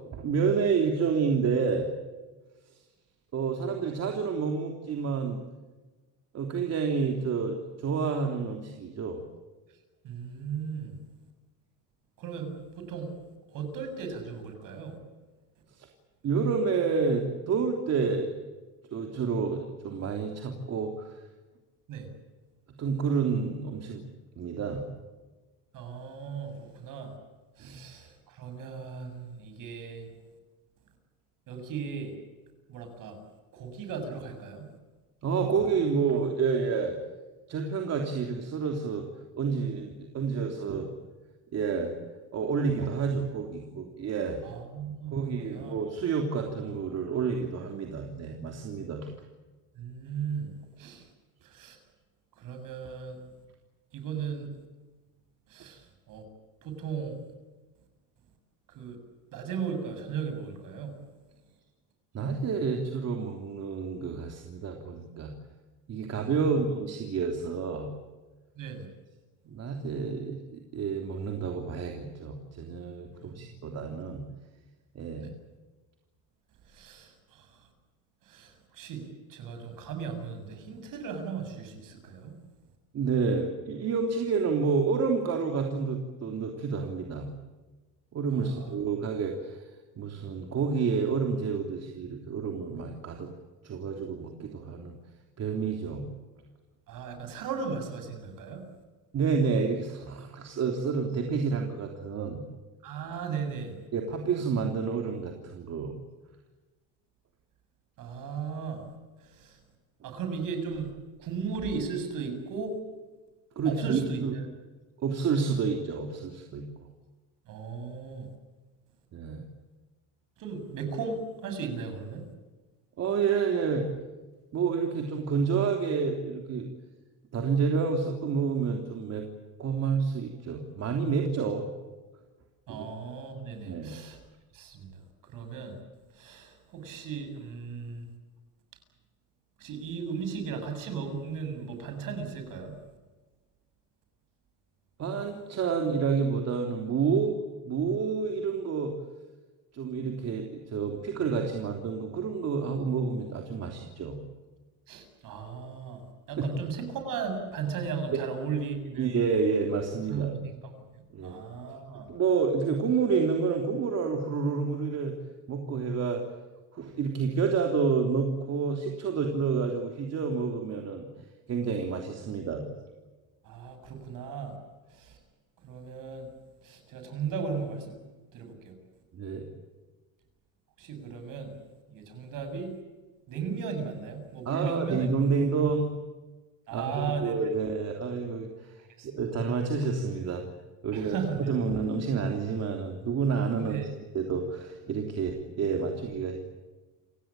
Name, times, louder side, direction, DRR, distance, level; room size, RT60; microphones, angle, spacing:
voice 1, 0.1-1.9 3.3-5.4 6.3-9.2 15.8-15.9 16.2-18.3 18.9-21.2 22.8-24.0 24.4-24.9 27.6-27.8 35.2-37.0 37.5-39.1 39.3-40.9 41.5-41.9 42.3-44.4 45.1-49.1 62.1-65.3 65.9-67.9 69.5-74.2 75.0-75.3 82.9-87.3 88.1-89.6 90.0-93.3 93.6-95.0 95.4-96.1 99.1-102.4 103.9-106.0 113.6-114.4 115.0-116.7 119.1-119.4 123.0-123.9 124.5-126.7 127.3-129.3 129.6-131.7 132.7-132.9 133.7-134.0 145.0-147.4 147.6-148.9 149.7-154.2 156.4-156.6 158.1-158.2 159.0-160.3 161.1-161.3 162.1-165.1 165.5-166.2 166.7-171.1 171.5-172.7 179.1-179.5 184.5-185.9 186.7-188.7 189.0-190.5 190.8-193.8 194.1-196.4, right 5 dB, 40° right, 3 dB, 3.4 m, -29 dB
voice 2, 10.0-10.9 12.2-13.1 13.5-15.0 21.9-22.1 25.7-27.1 27.6-30.1 31.5-32.1 32.7-33.2 33.5-34.6 44.4-45.8 49.8-51.0 51.4-51.8 52.4-53.2 53.9-54.5 55.5-55.8 56.1-56.2 56.6-57.2 58.7-59.0 59.3-61.0 66.1-66.4 68.6-68.9 73.2-73.8 75.2-75.3 76.7-77.5 78.3-79.0 79.3-82.3 88.3-88.7 96.9-98.6 102.8-103.8 108.0-108.9 109.3-109.5 110.0-110.9 111.2-112.8 113.6-114.2 117.5-118.3 120.4-122.2 132.7-134.2 134.5-134.9 135.2-135.7 136.1-138.1 139.6-142.8 154.9-159.2 160.1-160.8 161.2-162.1 173.4-174.6 174.9-175.2 175.6-176.3 176.6-178.0 178.3-178.7 180.8-181.5 181.9-182.7 183.3-185.5 186.7-187.3 189.0-189.1 190.9-191.5 193.6-193.9, right 6 dB, 55° right, 7 dB, 7.8 m, -36 dB
29.5 x 17.5 x 9.0 m, 1.2 s
cardioid pair, 125°, 37 cm